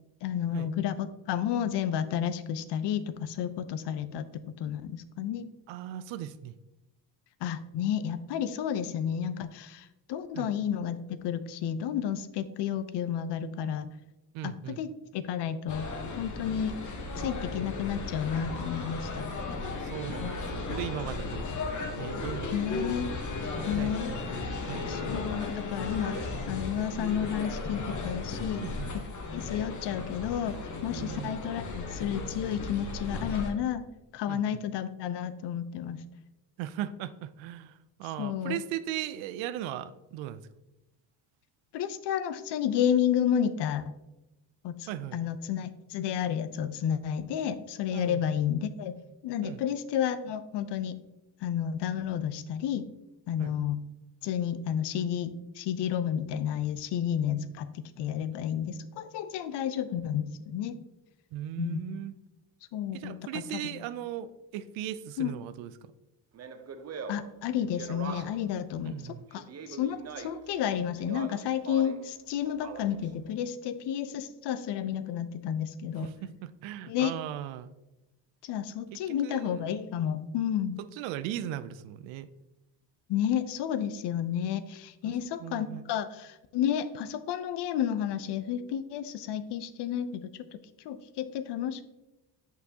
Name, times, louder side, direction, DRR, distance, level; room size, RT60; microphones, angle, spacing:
voice 1, 0.2-4.2 4.6-5.5 7.4-13.9 14.4-14.9 15.1-16.7 17.2-19.3 20.2-20.3 22.5-23.1 23.6-24.1 24.9-28.6 28.9-29.0 29.3-30.5 30.8-33.8 34.1-36.0 38.2-38.6 41.7-43.9 44.6-49.0 49.2-51.0 51.4-52.9 53.3-53.8 54.2-60.8 61.6-61.9 62.7-63.8 65.2-65.3 67.1-76.1 76.9-77.2 78.4-80.8 83.1-90.5 90.8-91.8, left 9 dB, 65° left, 13 dB, 0.6 m, -31 dB
voice 2, 5.7-6.5 10.3-10.5 14.3-14.8 19.8-21.5 22.0-22.6 23.8-24.9 28.6-28.9 31.0-31.4 34.3-34.6 36.6-40.4 44.9-45.2 47.9-48.3 49.4-49.6 53.4-53.6 61.3-62.1 62.9-65.9 68.8-69.2 76.0-77.7 78.9-79.7 80.8-82.3 85.4-85.9, right 12 dB, 80° right, 14 dB, 0.5 m, -38 dB
sound 1, 15.7-33.5, left 3 dB, 40° left, 1.1 m, -35 dB
Speech, 66.3-68.5 69.3-70.5 71.0-72.1 72.4-73.1, right 5 dB, 35° right, 0.6 m, -42 dB
5.9 x 5.7 x 2.8 m, 0.97 s
supercardioid pair, 80°, 45 cm